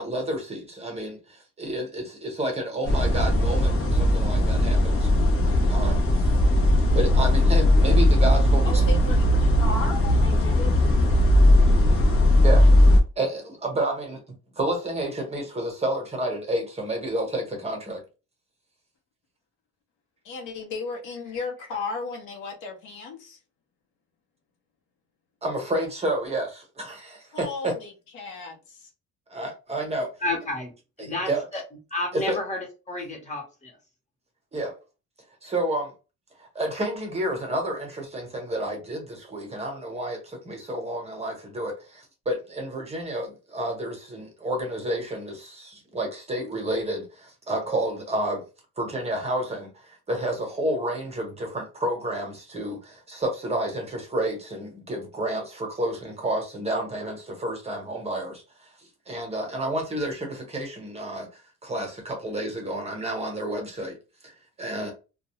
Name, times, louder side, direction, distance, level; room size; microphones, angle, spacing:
voice 1, 0.0-5.1 5.7-6.0 6.9-8.8 12.4-12.7 13.2-14.2 14.6-18.0 25.4-27.7 29.3-30.1 31.0-31.4 32.1-32.4 34.5-34.7 35.4-35.9 36.4-48.4 48.8-58.4 59.1-64.0 64.2-64.3 64.6-64.9, right 1 dB, 20° right, 0.9 m, -30 dB
sound 1, 2.8-13.0, left 1 dB, 50° left, 0.8 m, -18 dB
voice 2, 8.6-9.3 9.6-10.8 20.2-23.4 27.3-28.9, left 3 dB, 85° left, 0.9 m, -35 dB
voice 3, 30.2-31.6 31.9-33.8, left 2 dB, 25° left, 1.1 m, -31 dB
2.4 x 2.3 x 2.9 m
cardioid pair, 135°, 29 cm